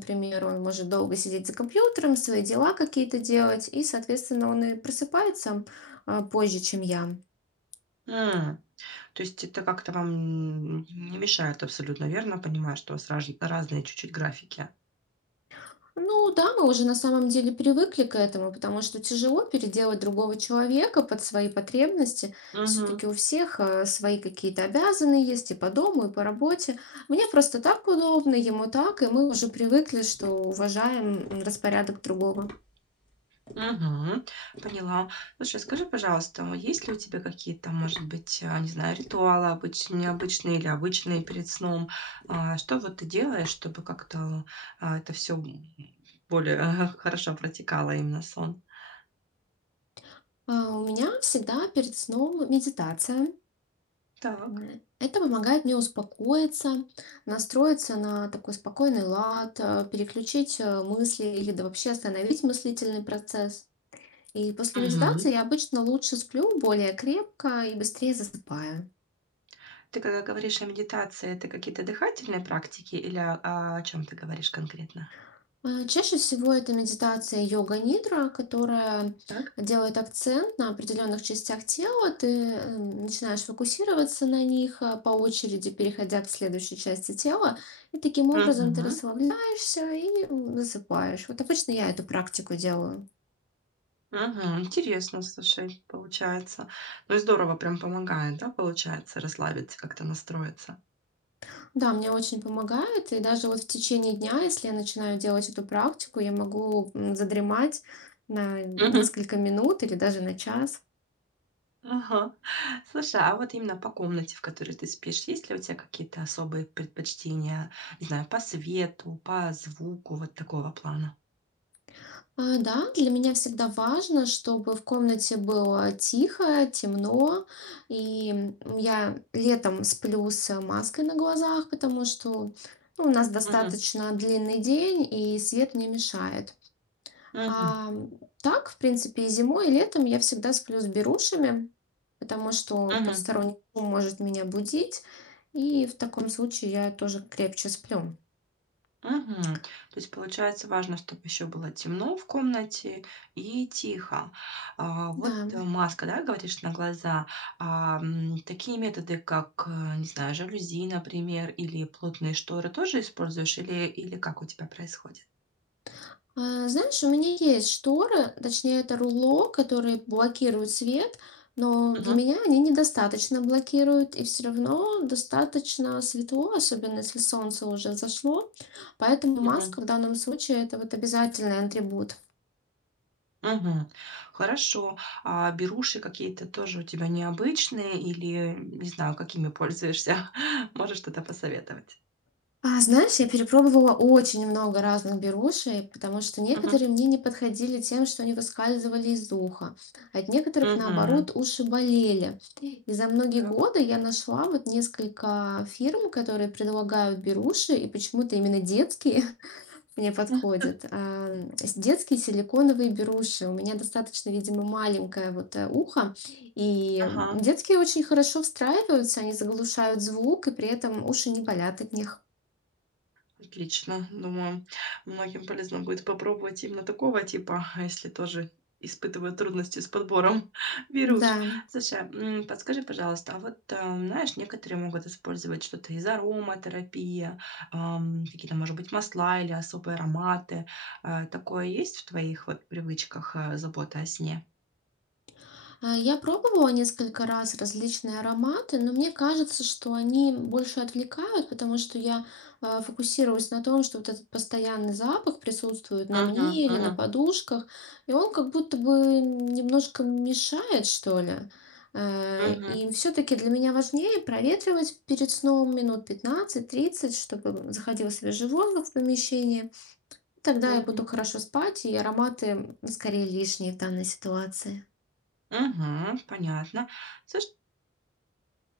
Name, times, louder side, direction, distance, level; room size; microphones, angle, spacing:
voice 1, 0.0-7.2 15.5-32.5 50.0-50.2 50.5-53.3 54.4-54.8 55.0-63.6 64.3-68.9 75.1-75.3 75.6-93.0 101.4-109.0 109.3-110.7 121.9-136.4 137.5-138.1 138.4-141.7 142.3-143.0 143.3-148.1 155.2-155.6 165.9-178.5 178.7-182.1 192.6-202.4 202.6-222.2 231.0-231.6 245.4-261.5 261.9-269.8 270.4-274.8, left 4 dB, 85° left, 0.6 m, -26 dB
voice 2, 8.1-14.7 22.5-23.0 33.6-45.9 46.3-49.0 54.2-54.5 64.7-65.3 69.6-75.1 79.3-79.4 88.3-89.0 94.1-100.7 108.8-109.1 111.8-121.1 133.4-133.7 137.3-137.7 142.9-143.2 149.0-165.0 171.9-172.2 179.4-179.7 183.4-191.8 196.5-196.8 200.6-201.2 203.4-203.5 210.3-210.7 217.0-217.4 223.4-228.5 228.8-244.4 256.1-257.0 262.4-262.7 270.6-271.0 275.5-277.4, right 3 dB, 85° right, 0.8 m, -31 dB
sound 1, 28.7-44.3, equal, 25° left, 1.2 m, -48 dB
5.0 x 3.0 x 2.7 m
head